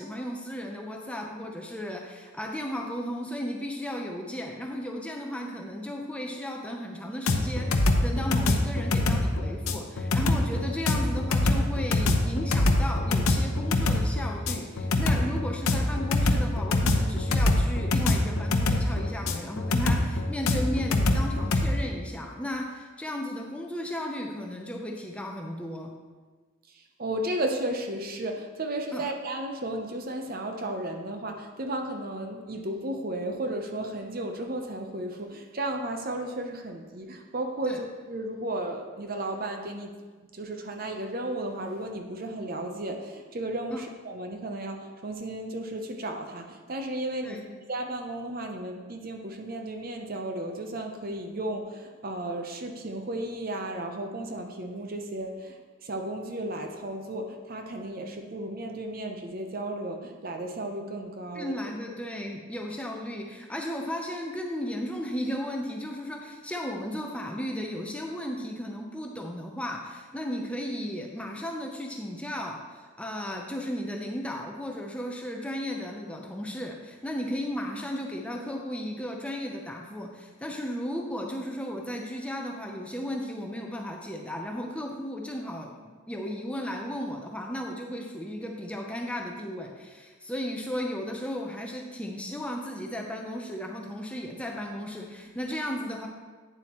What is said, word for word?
喜欢用私人的 WhatsApp 或者是啊电话沟通，所以你必须要邮件。然后邮件的话，可能就会需要等很长的时间，等到某一个人给到你回复。然后我觉得这样子的话，就会影响到有些工作的效率。那如果是在办公室的话，我可能只需要去另外一个办公室敲一下门，然后跟他面对面当场确认一下。那这样子的工作效率可能就会提高很多。哦，这个确实是，特别是在家的时候，你就算想要找人的话，对方可能已读不回，或者说很久之后才回复，这样的话效率确实很低。包括就是如果你的老板给你就是传达一个任务的话，如果你不是很了解这个任务是什么，你可能要重新就是去找他。但是因为你居家办公的话，你们毕竟不是面对面交流，就算可以用呃视频会议呀，然后共享屏幕这些小工具来操作，它肯定也是不如面对面直接交流来的效率更高，更来的对有效率。而且我发现更严重的一个问题就是说，像我们做法律的，有些问题可能不懂的话，那你可以马上的去请教呃，就是你的领导或者说是专业的那个同事，那你可以马上就给到客户一个专业的答复。但是如果就是说我在居家的话，有些问题我没有办法解答，然后客户正好有疑问来问我的话，那我就会属于一个比较尴尬的地位。所以说有的时候我还是挺希望自己在办公室，然后同事也在办公室，那这样子的话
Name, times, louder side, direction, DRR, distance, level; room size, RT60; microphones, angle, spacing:
voice 1, 0.0-25.9 28.9-29.0 37.6-37.8 43.7-43.8 47.2-47.5 61.3-96.1, equal, 5° left, 1 dB, 0.6 m, -35 dB
sound 1, 7.3-21.7, left 2 dB, 90° left, 0.7 m, -24 dB
voice 2, 26.7-39.9 40.3-47.4 47.7-61.5, right 1 dB, 45° right, 4 dB, 0.7 m, -34 dB
9.1 x 7.4 x 3.0 m, 1.4 s
head